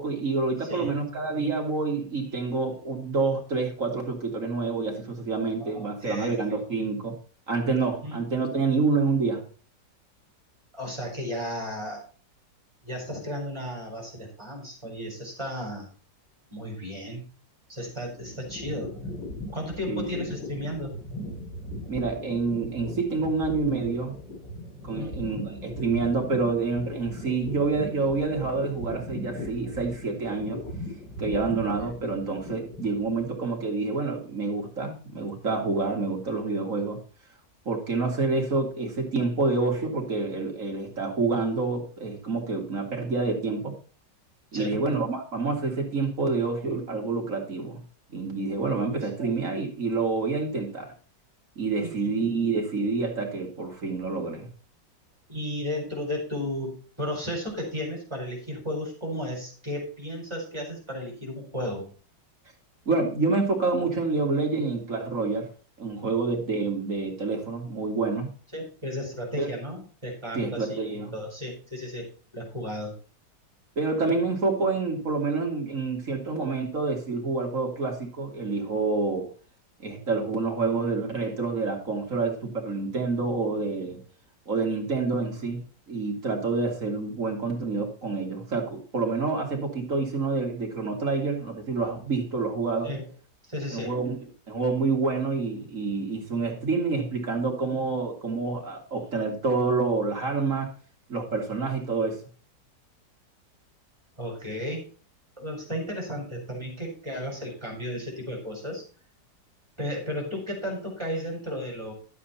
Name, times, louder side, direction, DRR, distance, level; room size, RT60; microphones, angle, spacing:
voice 1, 0.0-7.2 7.5-9.4 19.9-20.3 21.9-24.2 24.8-30.6 31.2-37.0 37.7-43.7 44.5-47.8 48.1-50.9 51.6-54.5 62.9-65.5 65.8-68.3 69.4-69.5 70.3-71.1 73.8-79.3 79.8-84.0 84.5-85.6 85.9-92.9 93.7-94.2 94.5-100.7 101.1-102.2, right 4 dB, 45° right, 1 dB, 2.5 m, -28 dB
voice 2, 5.6-6.4 8.0-8.2 10.7-12.0 12.8-15.9 16.5-17.3 17.7-18.9 19.5-20.9 24.8-25.2 31.3-31.9 44.5-44.8 48.9-49.3 51.8-52.1 55.3-61.9 68.5-72.0 72.3-72.9 92.8-93.1 93.5-93.9 104.2-104.9 105.4-108.8 109.8-111.9, equal, 15° right, -1 dB, 4.5 m, -34 dB
sound 1, 17.8-33.3, left 1 dB, 85° left, 4.4 m, -39 dB
12.0 x 7.6 x 4.2 m, 0.38 s
omnidirectional pair, 1.9 m